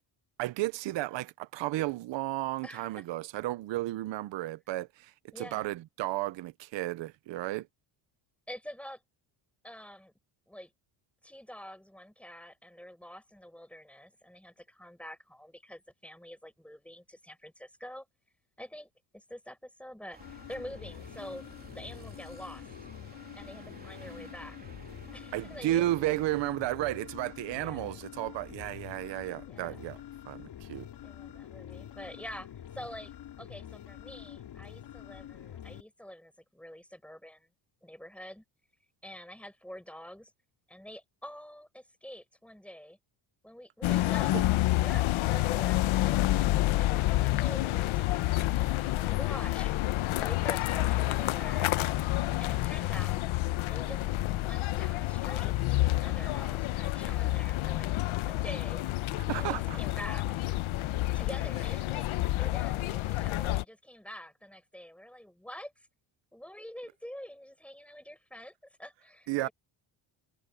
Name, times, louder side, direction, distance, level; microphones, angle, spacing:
voice 1, 0.4-7.7 25.3-30.0 30.3-30.9 43.9-44.0 44.3-44.4 59.3-59.8 69.3-69.5, right 16 dB, 65° right, 0.8 m, -33 dB
voice 2, 2.6-3.1 5.3-5.7 8.5-9.0 9.6-10.1 10.5-10.7 11.2-18.1 18.6-22.7 23.4-24.6 25.1-25.9 27.6-28.0 29.5-29.9 31.0-37.5 37.8-38.4 39.0-40.3 40.7-43.0 43.4-44.5 44.8-51.8 52.4-53.2 53.7-54.0 54.3-57.9 58.3-58.8 59.3-60.4 61.1-62.1 62.3-65.9 66.3-68.5 68.8-69.5, equal, 5° left, 7.0 m, -46 dB
sound 1, 20.1-26.5, right 3 dB, 20° right, 3.4 m, -52 dB
sound 2, 20.2-35.8, left 10 dB, 55° left, 2.9 m, -46 dB
sound 3, 43.8-63.6, left 16 dB, 75° left, 0.9 m, -29 dB
cardioid pair, 150°, 48 cm